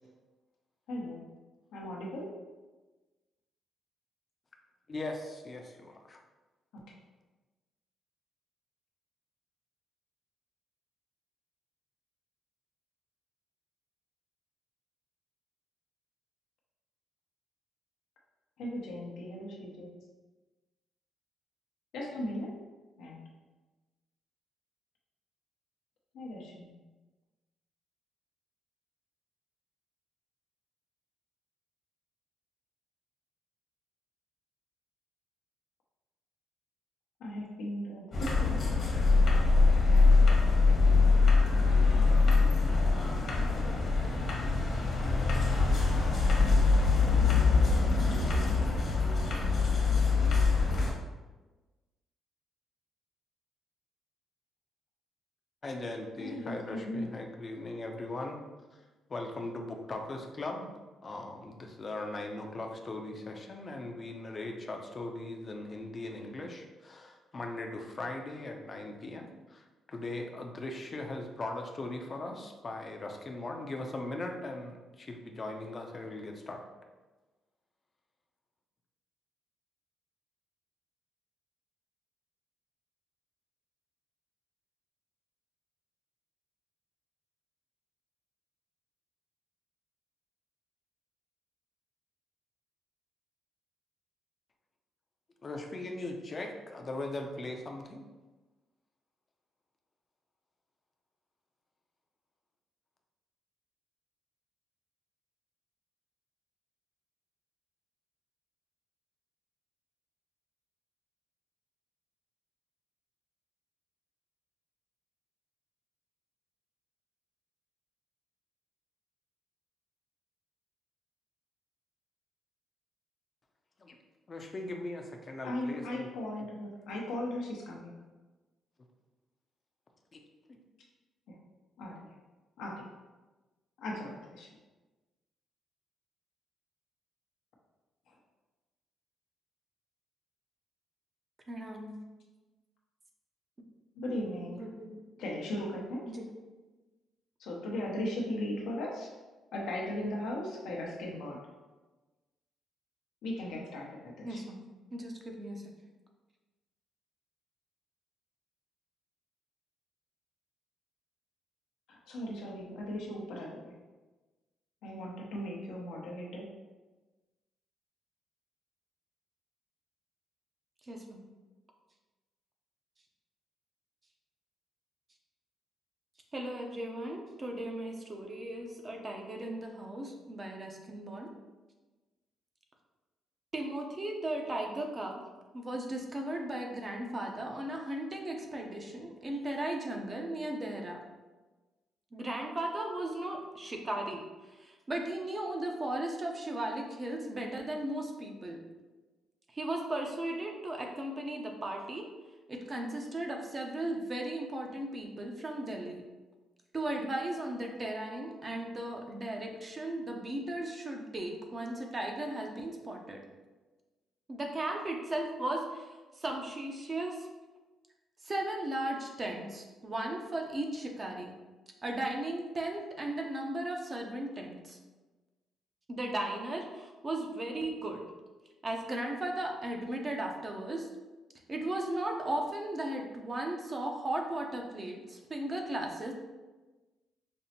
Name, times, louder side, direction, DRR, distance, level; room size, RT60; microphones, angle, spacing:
voice 1, 0.9-1.2 1.7-2.3 6.7-6.9 18.6-19.9 21.9-22.5 23.0-23.2 26.1-26.7 37.2-38.6 56.2-57.1 125.4-127.9 131.3-131.4 131.8-132.1 132.6-132.8 133.8-134.5 144.0-144.6 145.2-146.0 147.4-149.1 149.5-151.4 153.2-154.4 161.9-163.7 164.8-166.4, left 1 dB, 85° left, -1 dB, 0.7 m, -38 dB
voice 2, 4.9-6.2 55.6-58.4 59.1-60.7 61.0-76.6 95.4-98.0 123.8-124.0 124.3-126.1 130.1-130.2, left 2 dB, 35° left, 3 dB, 0.5 m, -39 dB
sound 1, 38.1-50.9, left 4 dB, 55° left, 1.1 m, -24 dB
voice 3, 141.5-142.0 144.5-144.9 146.1-146.3 154.2-154.6 154.9-155.7 170.9-171.2 176.3-181.3 183.5-185.2 185.5-191.0 192.1-194.2 194.6-198.6 199.5-202.0 202.5-206.0 206.7-213.2 214.3-217.3 218.2-221.3 221.8-224.8 225.9-228.0 228.6-230.9 231.5-236.1, right 1 dB, 30° right, 2 dB, 0.6 m, -36 dB
5.2 x 2.1 x 2.8 m, 1.2 s
cardioid pair, 90°, 0 cm